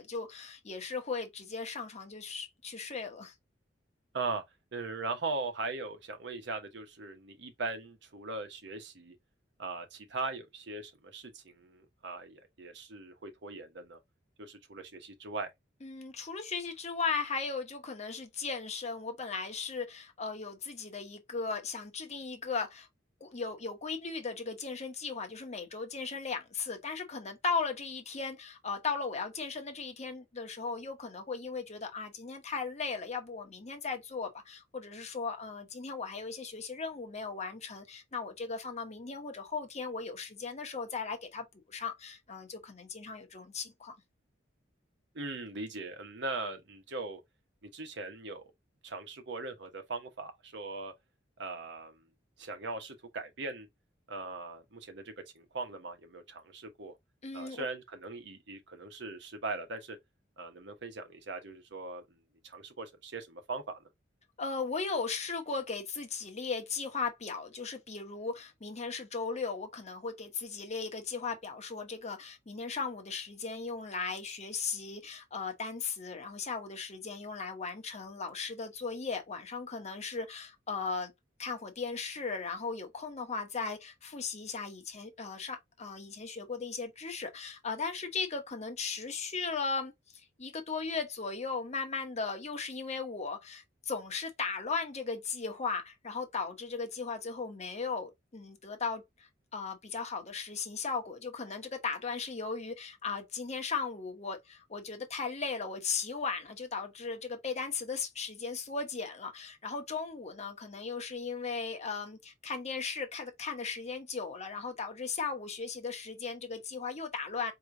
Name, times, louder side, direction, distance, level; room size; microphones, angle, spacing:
voice 1, 0.0-3.3 15.8-22.9 23.2-44.0 57.2-57.7 64.4-81.1 81.4-117.5, left 4 dB, 35° left, 1.0 m, -37 dB
voice 2, 4.7-9.2 9.6-14.0 14.4-15.5 45.1-47.2 47.6-48.4 48.8-50.9 51.4-52.0 52.4-53.7 54.1-56.9 57.3-60.0 60.4-62.0 62.4-63.9, right 3 dB, 70° right, 1.0 m, -40 dB
4.8 x 2.9 x 2.6 m
head